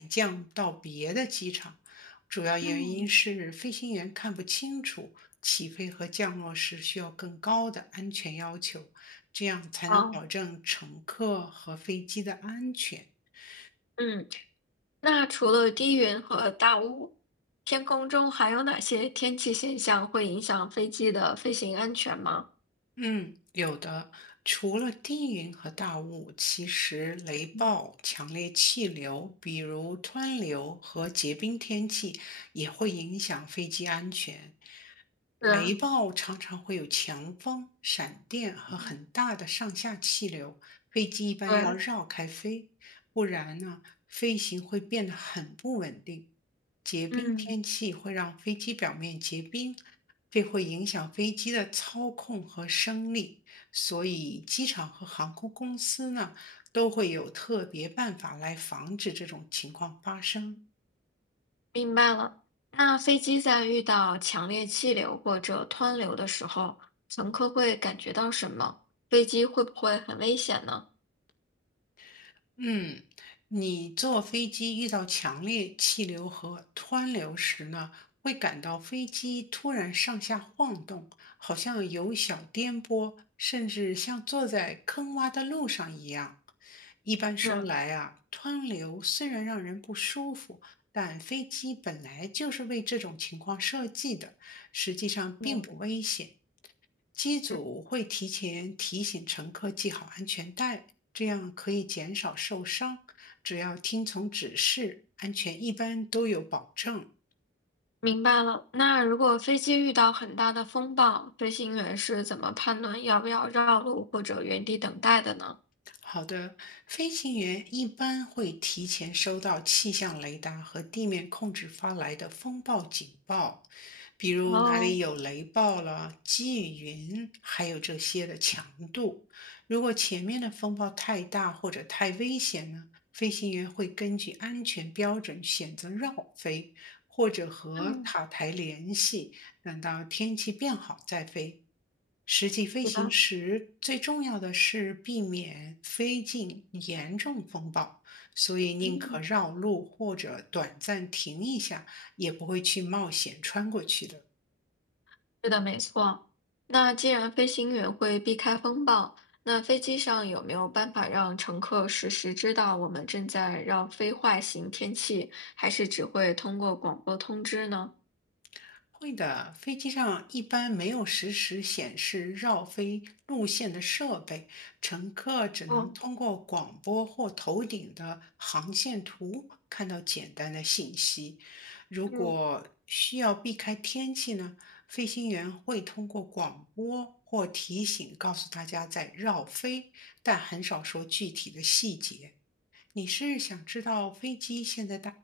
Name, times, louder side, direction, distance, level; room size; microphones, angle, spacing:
voice 1, 0.0-13.0 13.3-13.7 14.3-14.4 23.0-34.9 35.5-46.2 46.9-49.8 50.3-60.6 72.0-72.3 72.6-83.1 83.4-86.3 86.6-96.3 97.2-100.8 101.1-104.9 105.2-107.0 116.0-132.8 133.1-141.5 142.3-154.2 168.5-179.4 179.7-192.3 192.7-195.1, left 3 dB, 45° left, 1.9 m, -33 dB
voice 2, 2.6-3.1 9.9-10.2 14.0-14.4 15.0-17.1 17.7-22.4 27.5-27.7 35.4-35.7 38.8-38.9 41.5-41.8 47.1-47.5 61.7-62.3 62.7-66.7 67.2-68.7 69.1-70.8 87.4-87.7 95.4-95.6 108.0-115.6 124.5-125.0 137.8-138.1 142.9-143.1 148.8-149.2 155.4-156.2 156.7-159.1 159.5-167.9 175.7-175.9 182.1-182.3, left 4 dB, 70° left, 1.1 m, -27 dB
14.5 x 8.7 x 6.5 m
head